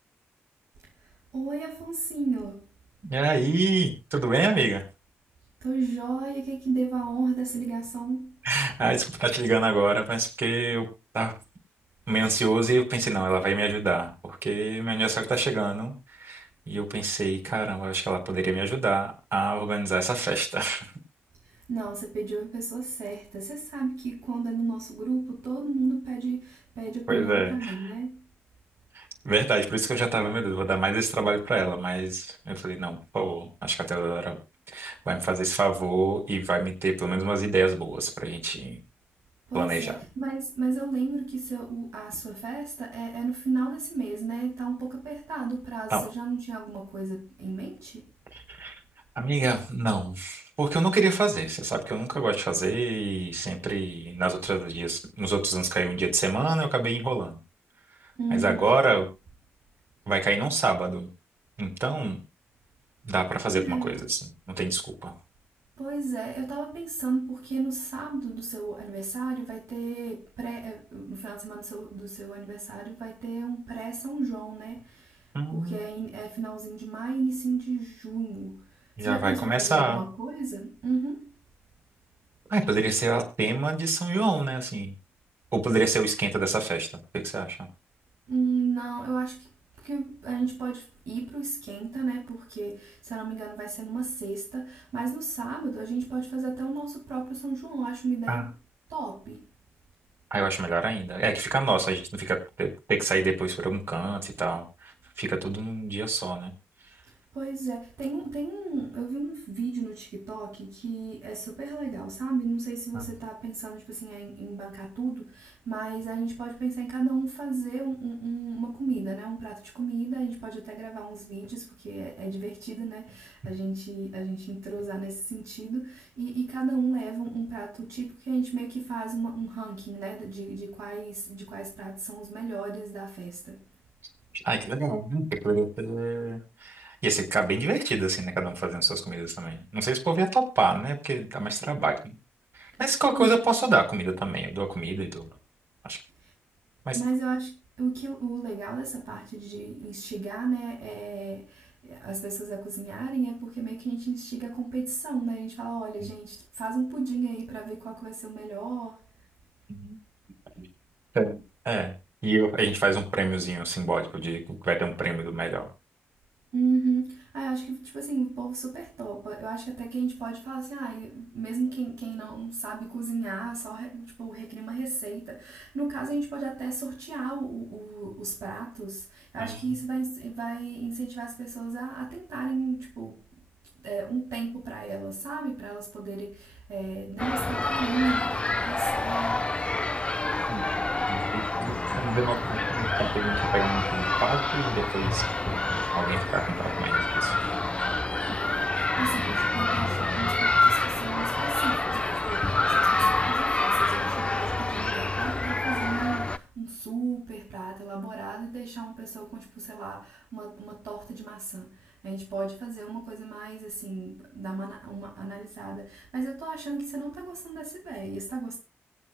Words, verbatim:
Oi, Afonsinho. E aí, tudo bem, amiga? Tô joia, que que deva a honra dessa ligação? Ah, desculpa estar te ligando agora, mas porque eu tava meio ansioso e eu pensei, não, ela vai me ajudar, porque meu aniversário tá chegando e eu pensei, caramba, acho que ela poderia me ajudar a organizar essa festa. Não, você pediu a pessoa certa. Você sabe que quando é no nosso grupo, todo mundo pede, pede Pois opinião pra é, mim, né? verdade, por isso que eu já tava, meu Deus, vou dar mais esse trabalho pra ela, mas eu falei, não, por favor, acho que a Teodora vai me fazer esse favor e vai me ter pelo menos umas ideias boas pra gente Pois é, planejar. mas, mas eu lembro que seu, o- a sua festa é, é no final desse mês, né? Tá um pouco apertado o prazo. Você Não, já não tinha alguma coisa em mente? amiga, não. Porque eu não queria fazer. Você sabe que eu nunca gosto de fazer e sempre nas outras dias, nos outros anos caiu um dia de semana, eu acabei enrolando. Mas Uhum. agora vai cair num sábado. Então dá pra fazer alguma coisa assim. Não tem desculpa. Pois é, eu tava pensando porque no sábado do seu aniversário vai ter pré, no final de semana do seu, do seu aniversário vai ter um pré-São João, né? Porque Hum, é, in- é finalzinho de maio, e início de junho. Você já já vai pensou em fazer alguma começar. coisa? Uhum. Ah, poderia ser a tema de São João, né? Assim. Ou poderia ser o esquenta dessa festa. O que que você acha? Hum, Não, eu acho que porque a gente pode ir pro esquenta, né? Porque, se eu não me engano, vai ser numa sexta. Mas no sábado a gente pode fazer até o nosso próprio São João. Eu acho uma ideia Ah, top. ah, eu acho melhor ainda. É que fica nosso, a gente não fica ter, ter que sair depois para um canto e tal. Fica tudo num dia só, né? Pois é, tem, um- tem um. Eu vi um vídeo no TikTok que é super legal, sabe? Não sei se você tá pensando, tipo assim, em, em bancar tudo, mas a gente pode pensar em cada um fazer um- um- um- uma comida, né? Um prato de comida. A gente pode até gravar uns vídeos, porque é, é divertido, né? A gente, a gente entrosar nesse sentido. E, e cada um leva um, um prato típico que a gente meio que faz uma- um ranking, né? De, de, quais, de quais pratos são os melhores da festa. Ai, que legal. Hum, que poderia ter- Ia ser ficar bem divertido, assim, né? Cada um fazendo suas comidas também. Não sei se o povo ia topar, né? Porque dá mais trabalho, né? Mas qualquer coisa eu posso dar comida também. Eu dou a comida e tudo. Acho que... Mas, Mas eu acho que o que o legal dessa parte de instigar, né, é as pessoas a cozinharem é porque meio que a gente instiga a competição, né? A gente fala, olha, gente, faz um pudim aí pra ver qual que vai ser o melhor. é. É. E eu- a gente faz um prêmiozinho simbólico de que vai ter um prêmio do melhor. Uhum. Ah, eu acho que, tipo assim, o povo super topa. Eu acho que até que a gente pode falar assim, ah, mesmo quem, quem não sabe cozinhar, só, re- tipo, recria uma receita. No caso, a gente pode até sortear o, o- os pratos. Eu acho que isso Hum. vai, vai incentivar as pessoas a, a tentarem, tipo, é, um tempo pra elas, sabe? Pra elas poderem é, demonstrar carinho pela preparação. Democrático, porque a gente pega um um prato e depois alguém ficar com um prato mais difícil. Assim, a gente pode deixar uns pratos que são específicos, né? Tipo, são os pratos mais difíceis. A gente não pode pedir ninguém pra, pra fazer um, um super prato elaborado e deixar uma pessoa com, tipo, sei lá, uma, uma torta de maçã. A gente pode fazer uma coisa mais, assim, dar uma, uma analisada. Mas eu tô achando que você não tá gostando dessa ideia. Você tá gostando?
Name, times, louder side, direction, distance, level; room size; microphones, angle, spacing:
voice 1, 1.0-2.7 5.6-8.4 21.4-28.3 39.5-48.1 58.2-58.7 63.5-64.1 65.8-81.3 88.3-89.5 89.8-98.5 98.9-99.5 107.1-133.6 143.2-143.4 146.2-146.3 146.9-159.0 166.5-183.3 183.8-189.4 198.3-218.6, right 4 dB, 80° right, 2.4 m, -33 dB
voice 2, 3.0-4.8 8.4-10.9 11.1-11.3 12.1-20.9 27.1-27.8 28.9-34.4 34.7-38.8 39.5-39.9 45.9-46.0 48.3-48.8 49.2-57.4 58.3-59.1 60.1-61.1 61.6-62.2 63.1-64.2 64.6-65.1 75.3-75.8 79.0-80.0 82.5-84.9 85.5-86.9 87.1-87.6 98.3-98.5 100.3-106.5 134.3-142.1 142.5-145.2 145.8-146.0 146.9-147.0 159.7-160.0 161.1-161.4 161.6-161.9 162.2-165.7 179.4-179.5 190.5-190.6 191.1-197.4, right 3 dB, 55° right, 4.3 m, -27 dB
sound 1, 187.2-206.4, left 2 dB, 20° left, 0.8 m, -27 dB
24.0 x 9.0 x 2.3 m
cardioid pair, 60°, 5 cm